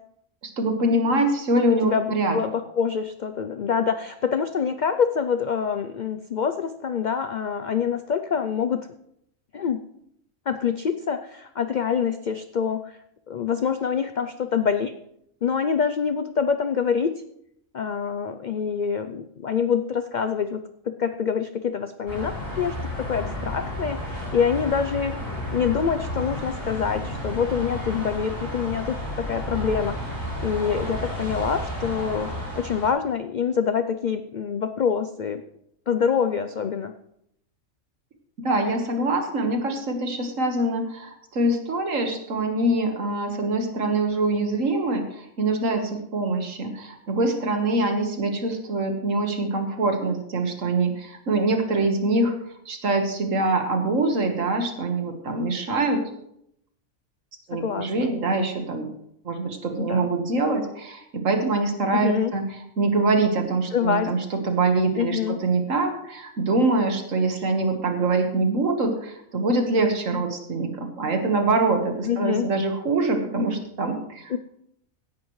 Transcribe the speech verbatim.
чтобы понимать, всё ли у него в тебя было порядке. похоже что-то, д да-да. Потому что мне кажется, вот, э, м, с возрастом, да, а, они настолько могут отключиться от реальности, что, э, возможно, у них там что-то болит, но они даже не будут об этом говорить. А, и они будут рассказывать, вот т как ты говоришь, какие-то воспоминания, что-то такое абстрактное, и они даже не думают, что нужно сказать, что вот у меня тут болит, вот у меня тут такая проблема. И я так поняла, что очень важно им задавать такие, м, вопросы, по здоровью особенно. Да, я согласна. Мне кажется, это еще связано с той историей, что они, а, с одной стороны, уже уязвимы и нуждаются в помощи, с другой стороны, они себя чувствуют не очень комфортно с тем, что они, ну, некоторые из них считают себя обузой, да, что они вот там мешают с ними Согласна. жить, да, еще там, может быть, что-то не Да. могут делать, и поэтому они Мгм. стараются не говорить о том, что у них Скрывать. там что-то болит или Мгм. что-то не так, думая, что если они вот так говорить не будут, то будет легче родственникам. А это наоборот, это становится Мгм. даже хуже, потому что там М.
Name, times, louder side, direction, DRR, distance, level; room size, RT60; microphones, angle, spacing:
voice 1, 0.6-2.4 38.4-52.3 52.7-56.0 57.5-58.9 59.3-62.5 62.8-74.3, right 2 dB, 65° right, 5 dB, 1.9 m, -24 dB
voice 2, 1.7-8.9 9.5-9.8 10.5-13.0 13.3-14.9 15.4-17.2 17.7-20.6 21.0-25.2 25.5-32.3 32.5-35.4 35.9-36.9 57.6-58.1 59.8-60.1 61.9-62.3 63.7-64.1 64.9-65.4 72.0-72.5 74.3-74.4, left 7 dB, 75° left, 10 dB, 0.4 m, -26 dB
sound 1, 22.1-32.9, left 1 dB, 40° left, 4.9 m, -32 dB
16.5 x 10.5 x 3.2 m, 0.76 s
omnidirectional pair, 1.4 m